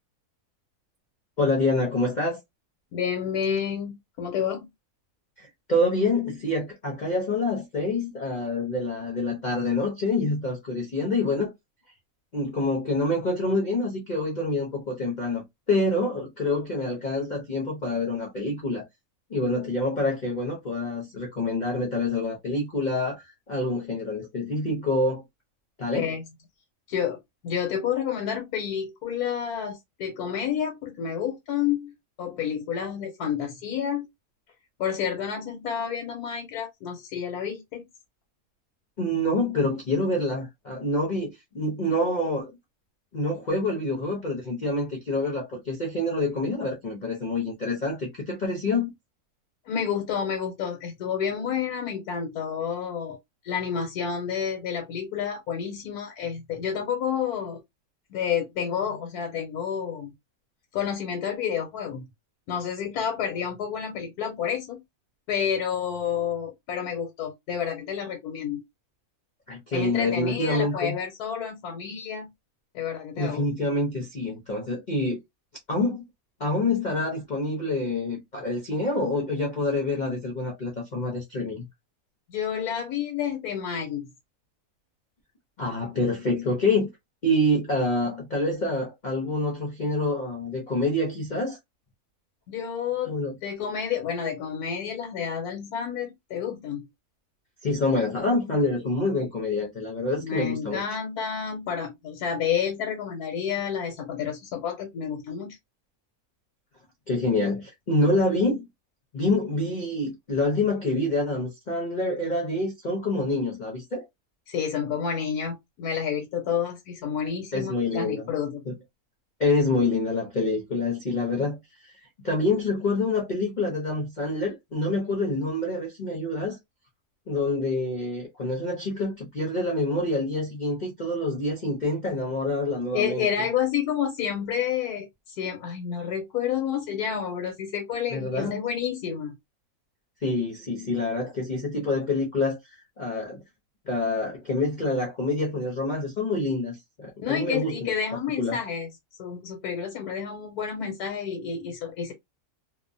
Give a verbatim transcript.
Hola Diana, ¿cómo estás? Bien, bien. ¿Cómo te va? ¿Todo bien? Sí, ac- acá ya son las seis ah, de la, de la tarde noche, ya se está oscureciendo y bueno, mm, como que no me encuentro muy bien, así que hoy dormí un poco temprano, pero creo que me alcanza tiempo para ver una película. Y bueno, te llamo para que, bueno, puedas recomendarme tal vez alguna película, algún género en específico, ¿vale? Eh, yo, yo te puedo recomendar películas de comedia porque me gustan o películas de fantasía. Por cierto, anoche estaba viendo Minecraft, no sé si ya la viste. No, pero quiero verla. Ah, no vi, n- no, no juego el videojuego, pero definitivamente quiero verla porque ese género de comida, a ver, que me parece muy interesante. ¿Qué te pareció? Me gustó, me gustó. Estuvo bien buena, me encantó la animación de, de la película, buenísima. Este, yo tampoco de- tengo, o sea, tengo conocimiento del videojuego. No sé si estaba perdida un poco en la película por eso, pero, pero me gustó. De verdad que te la recomiendo. Ay, qué Es linda, entretenida, la puedes definitivamente, ver solo, en familia. De verdad que te va a gustar. definitivamente sí. Entonces, ¿y aún, aún estará disponible para el cine o, o ya podré verla desde alguna plataforma de streaming? Yo la vi desde Magis. Ah, perfecto, ok. Y ah, tal vez ah, algún otro género ah, de comedia quizás. Yo Bueno, de comedia, bueno, de comedia las de Adam Sandler, ¿te gustan? sí, son buenas. Adam Sandler es un muy buen comediante, la verdad es que me Me gusta mucho. encantan. Para, o sea, de él te recomendaría la de Zapatero a sus zapatos, que me gustan mucho. Qué genial. No la vi. Vi, vi, la última que vi de Adam Sandler era de Son como niños, ¿la viste? Sí, son como niños. Me las he visto todas y son Es buenísimas. muy Las linda. disfruto. Es muy linda la película, sí, la verdad. También recuerdo una película de Adam Sandler, no me acuerdo el nombre, a ver si me ayudas, donde cuando es una chica que pierde la memoria al día siguiente y todos los días intenta enamorarla E- Era nuevamente, algo así como siempre, siempre, ay, no recuerdo cómo se llama, pero sí sé cuál es, y esa es ¿verdad? buenísima. Sí, sí, sí, la verdad que sí, ese tipo de películas ah, ah, que mezclan la comedia con el romance son muy lindas. A No, mí y me que, y gustan que en dejan particular. mensajes, sus sus películas siempre dejan buenos mensajes y, y, y, so- y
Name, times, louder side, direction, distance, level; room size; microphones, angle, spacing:
voice 1, 1.4-2.4 5.4-11.5 12.3-18.9 19.3-25.2 25.8-26.1 39.0-42.5 43.1-48.9 69.5-71.0 73.2-75.2 75.7-76.0 76.4-81.7 85.6-86.9 87.2-91.6 93.1-93.3 97.6-100.8 107.1-108.7 109.1-114.1 117.5-118.3 118.7-118.8 119.4-121.9 122.2-126.6 127.3-133.2 138.1-138.6 140.2-143.4 143.9-147.9 148.4-148.6, left 2 dB, 45° left, 0.6 m, -27 dB
voice 2, 2.9-4.7 25.9-26.2 26.9-27.2 27.4-34.1 34.8-37.8 49.7-53.2 53.4-57.6 58.1-60.1 60.7-62.0 62.5-64.8 65.3-68.6 69.7-72.3 72.7-73.4 82.3-84.1 92.5-93.1 93.4-96.9 100.2-105.6 114.5-118.6 132.9-139.3 147.2-148.9 149.2-152.1, left 8 dB, 85° left, 1.3 m, -29 dB
2.9 x 2.0 x 2.5 m
omnidirectional pair, 1.6 m